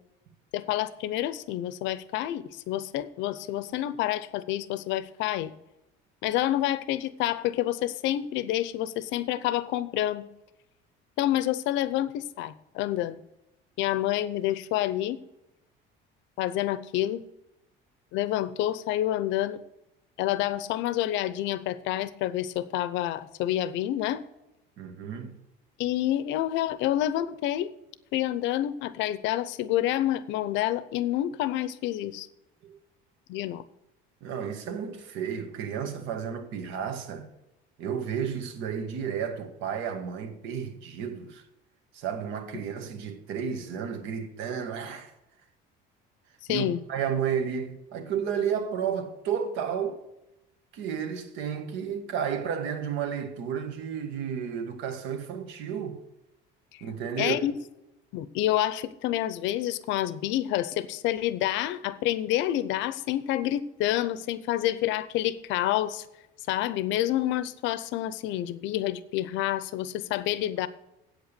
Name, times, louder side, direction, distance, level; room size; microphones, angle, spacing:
voice 1, 0.5-5.5 6.2-10.3 11.2-13.2 13.8-15.2 16.4-17.2 18.1-19.6 20.2-24.2 25.8-27.7 28.1-32.3 33.3-33.6 42.5-42.6 46.5-46.8 56.7-56.8 57.2-57.5 58.1-66.1 66.5-70.7, left 13 dB, 65° left, 0.7 m, -28 dB
voice 2, 24.8-25.4 32.6-32.8 34.2-37.3 37.8-41.4 41.9-45.1 46.5-50.0 50.7-56.0 56.8-57.4, right 7 dB, 65° right, 1.7 m, -32 dB
8.5 x 8.2 x 6.8 m
cardioid pair, 170°, 21 cm